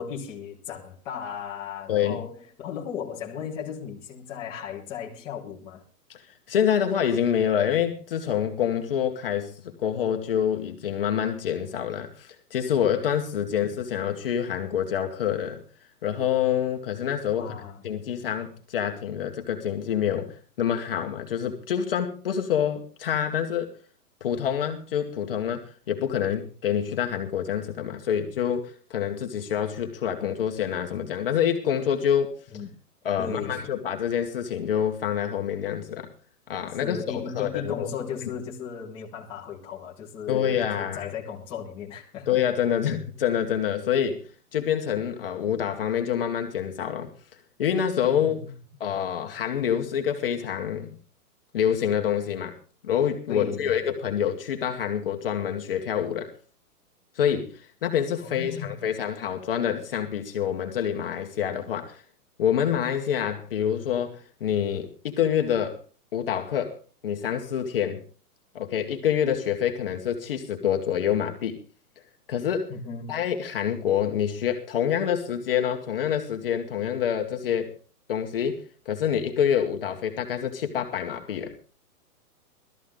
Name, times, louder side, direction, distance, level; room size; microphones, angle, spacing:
voice 1, 0.0-5.8 17.3-17.8 32.5-32.7 33.2-33.7 36.8-42.3 48.2-48.5 53.3-53.9 58.2-58.8 72.7-73.2, left 7 dB, 10° left, 1.6 m, -36 dB
voice 2, 6.5-15.6 16.0-17.5 17.8-23.7 24.2-32.3 33.0-36.1 36.5-37.9 40.3-41.1 42.3-44.2 44.5-47.1 47.6-48.4 48.8-51.0 51.5-52.5 52.8-56.3 57.2-62.0 62.4-65.8 66.1-66.7 67.0-68.0 68.5-71.6 72.3-72.7 73.1-77.7 78.1-81.5, left 9 dB, 35° left, 1.4 m, -27 dB
18.5 x 13.5 x 3.7 m
hypercardioid pair, 175°, 46 cm